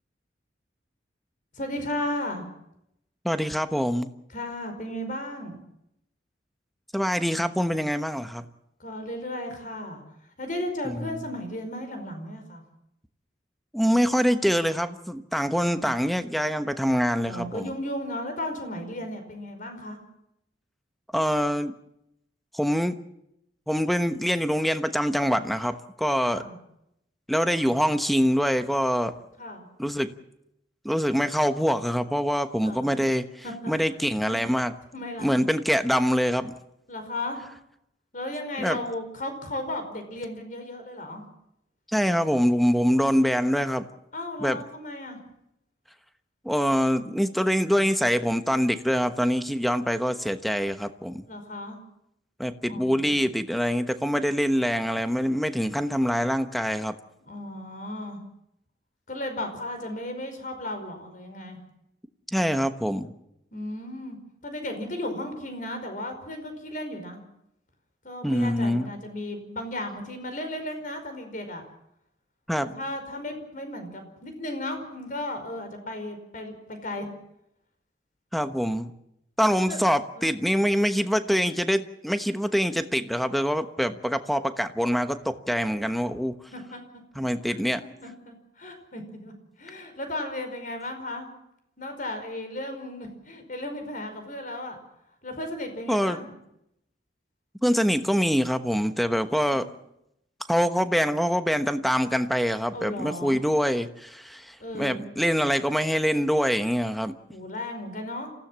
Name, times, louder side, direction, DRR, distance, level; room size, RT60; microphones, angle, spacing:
voice 1, 1.5-2.5 4.3-5.6 8.8-10.0 10.4-12.6 15.5-15.9 17.2-20.0 26.2-26.6 29.4-29.7 32.6-33.0 33.4-33.7 34.2-34.4 34.9-35.3 36.9-37.4 38.1-41.2 44.1-45.2 51.3-51.8 52.7-53.1 57.2-58.2 59.1-61.6 63.5-64.2 64.4-67.2 68.0-71.6 72.6-77.1 79.7-79.8 80.1-80.3 86.5-86.8 87.5-87.6 88.0-91.3 91.8-94.8 95.2-96.3 102.7-103.4 104.6-105.1 107.3-108.3, left 1 dB, 45° left, 7 dB, 5.1 m, -35 dB
voice 2, 3.2-4.1 6.9-8.4 10.8-11.2 13.7-17.7 21.1-21.7 22.5-22.9 23.7-26.4 27.3-29.1 29.8-30.1 30.8-33.3 33.7-34.7 35.2-36.5 38.6-38.8 41.9-43.9 44.4-44.6 46.4-51.2 52.4-56.9 62.3-63.1 68.2-68.9 72.5-72.7 78.3-78.9 79.4-86.4 87.2-87.8 95.9-96.2 97.6-99.7 100.5-107.1, equal, ahead, 9 dB, 1.1 m, -24 dB
27.0 x 16.0 x 7.5 m, 0.79 s
head